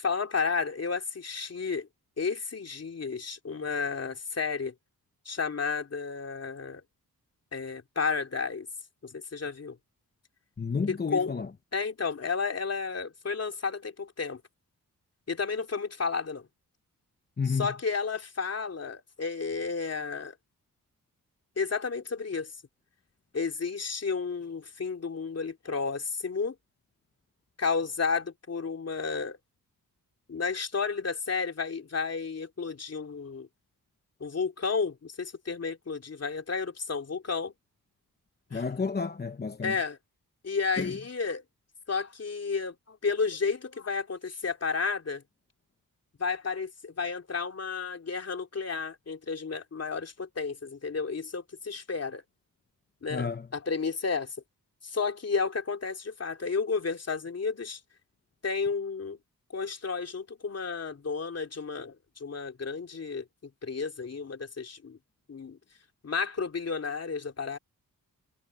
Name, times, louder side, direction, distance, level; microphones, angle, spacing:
voice 1, 0.0-1.9 2.2-4.7 5.2-6.8 7.5-8.7 9.0-9.8 10.9-11.3 11.7-14.4 15.3-16.5 17.5-20.3 21.6-22.5 23.3-26.5 27.6-29.4 30.3-33.5 34.2-37.5 38.5-38.6 39.6-40.0 40.4-41.4 41.9-45.2 46.2-52.2 53.0-54.4 54.8-57.8 58.4-59.2 59.5-61.9 62.2-63.2 63.6-65.0 65.3-65.6 66.0-67.6, left 5 dB, 45° left, 3.1 m, -32 dB
voice 2, 10.6-11.5 17.4-17.7 38.5-39.8 40.8-41.0 53.1-53.5, left 5 dB, 25° left, 0.9 m, -31 dB
cardioid pair, 95°, 36 cm